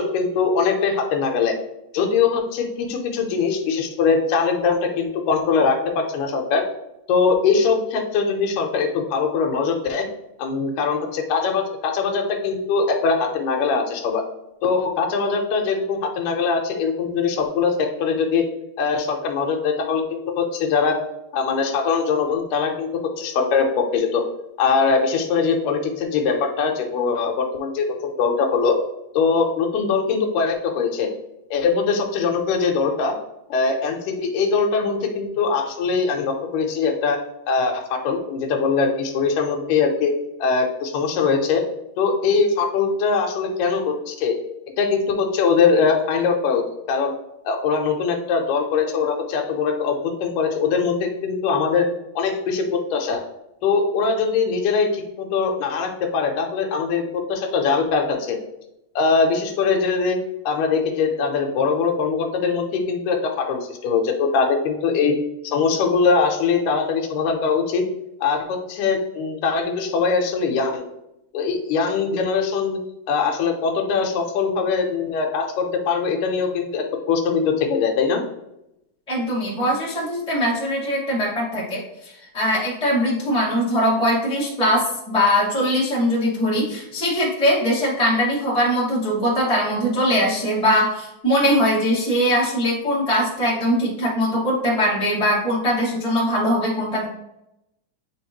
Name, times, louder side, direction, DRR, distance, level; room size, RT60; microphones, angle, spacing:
voice 1, 0.0-1.6 1.9-6.6 7.1-10.1 10.4-14.2 14.6-18.4 18.8-21.0 21.3-22.9 23.2-24.2 24.6-28.8 29.1-31.1 31.5-33.2 33.5-37.2 37.5-40.1 40.4-41.6 42.0-44.4 44.8-47.1 47.4-51.9 52.2-53.2 53.6-58.4 59.0-60.2 60.5-65.2 65.4-67.8 68.2-70.9 71.3-72.8 73.1-78.2, left 5 dB, 85° left, 2 dB, 2.3 m, -22 dB
voice 2, 79.1-97.0, equal, 5° left, -7 dB, 1.0 m, -21 dB
9.2 x 3.5 x 3.0 m, 0.86 s
omnidirectional pair, 3.8 m